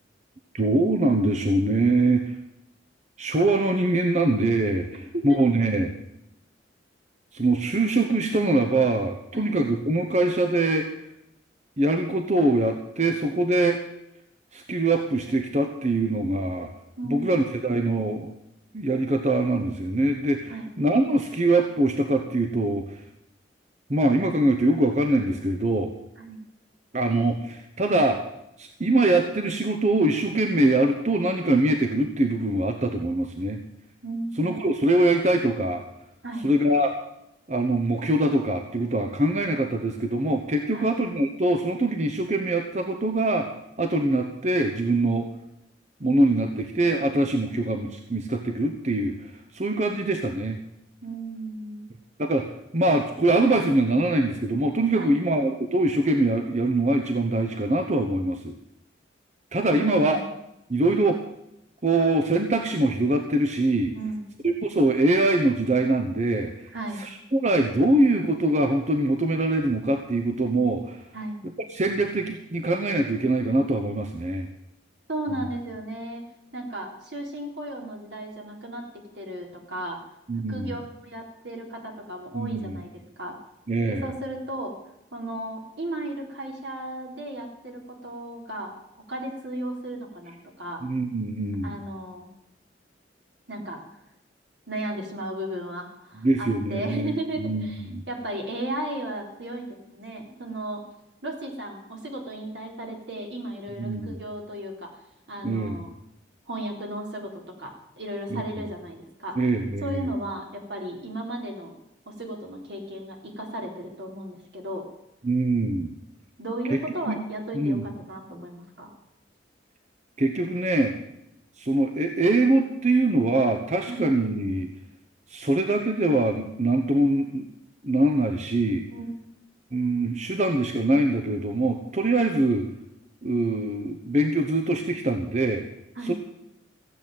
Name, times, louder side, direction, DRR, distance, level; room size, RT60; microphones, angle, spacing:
voice 1, 0.5-2.3 3.2-5.9 7.3-10.9 11.8-13.8 14.5-16.7 17.0-18.3 18.7-23.0 23.9-25.9 26.9-28.2 28.6-33.6 34.4-35.8 36.4-36.9 37.5-43.5 43.8-45.3 46.0-50.6 52.2-58.5 59.5-60.2 60.7-61.2 61.8-63.9 64.4-66.7 67.0-71.0 71.7-74.5 80.3-80.8 82.3-82.8 83.7-84.1 90.8-91.7 96.2-97.1 97.4-98.0 103.8-104.2 105.4-105.8 108.3-108.4 109.4-110.1 115.2-115.9 116.7-116.8 117.1-117.2 117.5-117.9 120.2-120.9 121.6-124.7 125.3-127.5 127.8-128.8 129.7-132.7 133.2-135.7 136.0-136.1, right 2 dB, 40° right, 5 dB, 1.0 m, -23 dB
voice 2, 17.0-17.3 20.5-20.7 26.2-26.4 34.0-34.7 36.2-36.5 40.7-40.9 51.0-51.8 55.0-55.1 59.7-60.3 63.9-64.2 66.7-67.0 71.1-71.4 75.1-76.2 76.5-78.8 79.1-80.0 80.5-83.4 83.9-84.7 85.1-88.7 89.1-90.8 91.6-92.3 93.5-93.8 94.7-100.8 101.2-104.9 105.3-105.9 106.5-109.4 109.8-111.7 112.1-114.8 116.4-118.9 123.9-124.1 128.9-129.1 136.0-136.2, right 1 dB, 70° right, 1 dB, 3.8 m, -34 dB
15.0 x 8.1 x 9.1 m, 0.83 s
head